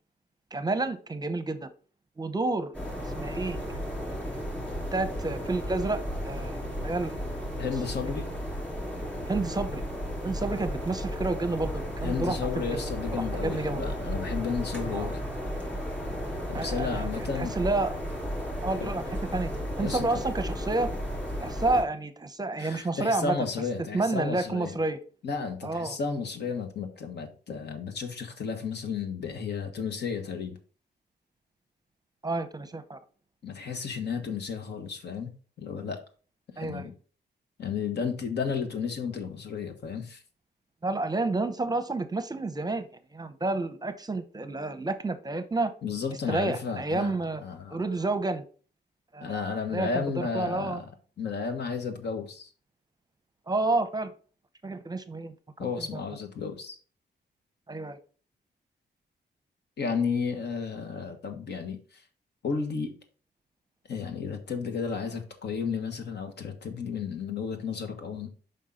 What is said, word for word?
كمالا كان جميل جدا. ودور اسمها ايه بتاعت الفيل الازرق، آه، اللي هي هند صبري. هند صبري هند صبري كانت بتمثل كتير جدا برضه، كانت هند دورها صبري خطير لسه دي جدا، جامدة بجد أوي، جامده. أنا بحب هند صبري أوي. تمثيلها عامة. تحس ان هي اه لا لا، في حته ثانيه. هند بس صبري اصلا كشخصيه تحسها، يعني تحسها هي مش مصريه تحسها عامه، بس مصرية، تتمنى تحسها ان هي تكون مصرية. مصريه. لا أنت اه تحسها مصرية، ما ما ما ما ت- ما تشوفش اختلاف. مثلا ب- هي تونسية تقريبا، اه انت انا شايف فعلا. ما تحسش إنها تونسية خالص، فاهم؟ اللي هو لأ ايوه ايوه. يعني، يعني ده أنت، ده أنا اللي تونسي وأنت اللي مصرية، فاهم؟ لا لا، لان هند صبري اصلا بتمثل من زمان، يعني هي عندها الاكسنت اللكنه بتاعتنا بالظبط أنا تستريح من عارفها. ايام أنا آه، أنا اريد زوجا. أنا آه، أنا من ده كانت أيام، بتدور فيها اه من أيام عايز أتجوز. اه اه فعلا. مش فاكر كان اسمه ايه، انت هو فكرتني اسمه بقى عاوز فعلا. أتجوز. ايوه ايوه. يعني آه طب يعني قول لي، يعني رتب لي كده، لو عايزك تقيم لي مثلا او ترتب لي من من وجهة نظرك، او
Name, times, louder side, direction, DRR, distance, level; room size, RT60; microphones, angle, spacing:
voice 1, 0.5-1.7 2.2-2.7 3.0-3.6 4.1-4.4 4.9-7.2 9.3-9.8 10.2-12.8 13.4-13.8 14.9-15.1 16.5-17.9 18.6-19.0 19.3-19.5 19.8-20.9 21.4-23.4 23.9-25.0 25.6-26.0 32.2-33.0 36.6-36.9 40.8-45.7 46.3-47.4 47.7-48.4 49.1-50.8 53.5-54.1 54.6-55.3 55.8-56.0 57.7-58.0, right 2 dB, 20° right, 10 dB, 0.8 m, -30 dB
sound 1, 2.7-21.8, equal, 5° left, 3.5 m, -34 dB
voice 2, 7.6-8.3 12.0-15.2 16.5-17.5 18.8-18.9 19.8-20.2 22.6-24.8 25.2-30.6 33.4-36.0 36.5-36.9 37.6-40.2 45.8-47.1 47.4-47.8 49.2-50.9 51.2-52.5 55.6-56.8 59.8-62.0 62.4-62.9 63.9-68.3, left 5 dB, 70° left, 6 dB, 1.4 m, -33 dB
5.5 x 5.5 x 3.8 m, 0.39 s
cardioid pair, 100°, 18 cm